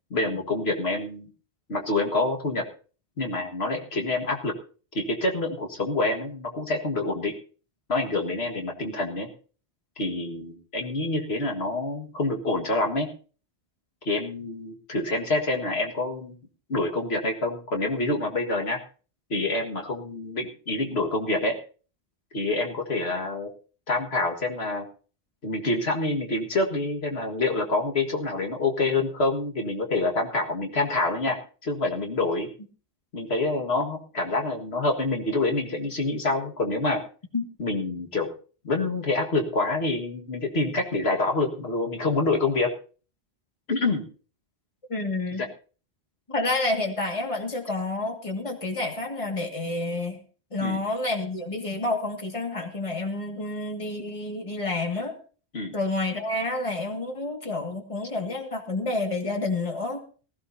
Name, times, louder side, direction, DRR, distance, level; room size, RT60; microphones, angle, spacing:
voice 1, 0.1-1.3 1.7-2.6 3.2-4.5 4.9-7.3 7.9-9.3 10.0-13.1 14.1-16.3 16.7-18.8 19.3-21.5 22.3-23.5 23.9-24.9 25.4-31.4 31.6-32.5 33.1-37.0 37.6-38.3 38.6-42.7 43.7-44.0 45.4-45.5 50.6-50.8 55.5-55.7, left 2 dB, 75° left, 2 dB, 2.0 m, -27 dB
voice 2, 44.9-45.4 46.3-50.2 50.5-55.2 55.7-60.0, left 2 dB, 30° left, 4 dB, 2.0 m, -29 dB
19.5 x 15.0 x 2.7 m, 0.38 s
omnidirectional pair, 1.1 m